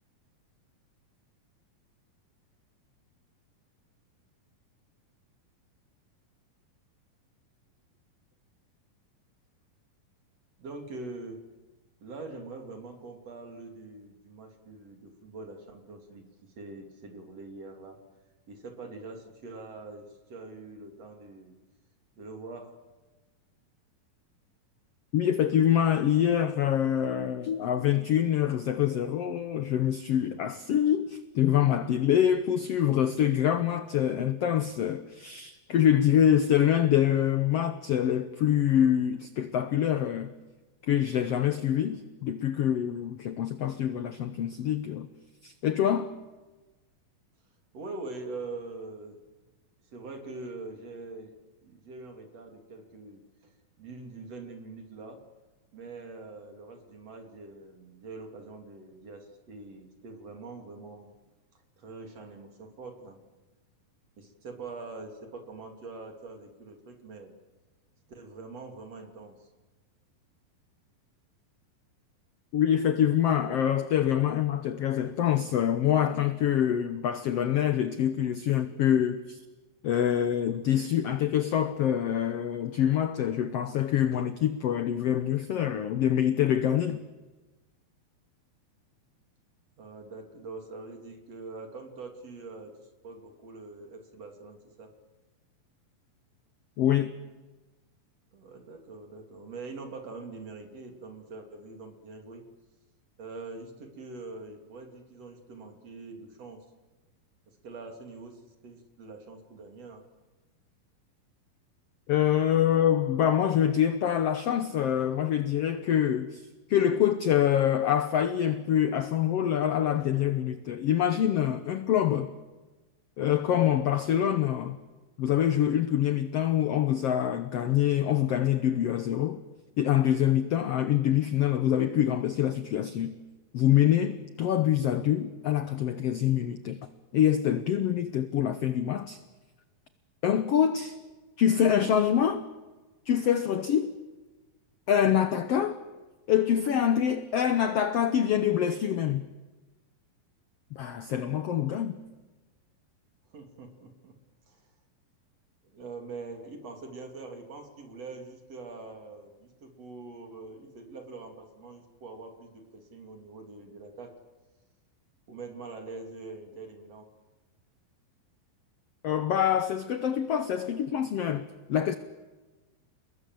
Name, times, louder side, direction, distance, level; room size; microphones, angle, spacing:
voice 1, 10.6-11.4 12.0-18.0 18.5-21.5 22.2-22.7 47.7-49.2 49.9-51.3 51.6-53.5 53.8-55.2 55.7-61.1 61.8-63.2 64.2-67.3 68.1-69.5 89.8-94.9 98.3-102.4 103.2-106.6 107.5-110.1 153.3-154.2 154.5-154.7 155.7-164.1 165.3-167.1, right 3 dB, 45° right, 3.9 m, -44 dB
voice 2, 25.1-40.3 40.8-45.1 45.4-46.1 72.5-79.4 79.8-87.0 96.8-97.2 112.1-116.4 116.7-122.3 123.2-124.8 125.2-129.4 129.8-133.2 133.5-136.9 137.1-139.2 140.2-141.0 141.4-142.4 143.1-143.9 144.9-145.8 146.3-149.2 150.7-152.0 169.0-171.9, left 10 dB, 75° left, 1.4 m, -25 dB
30.0 x 20.5 x 7.9 m
omnidirectional pair, 4.1 m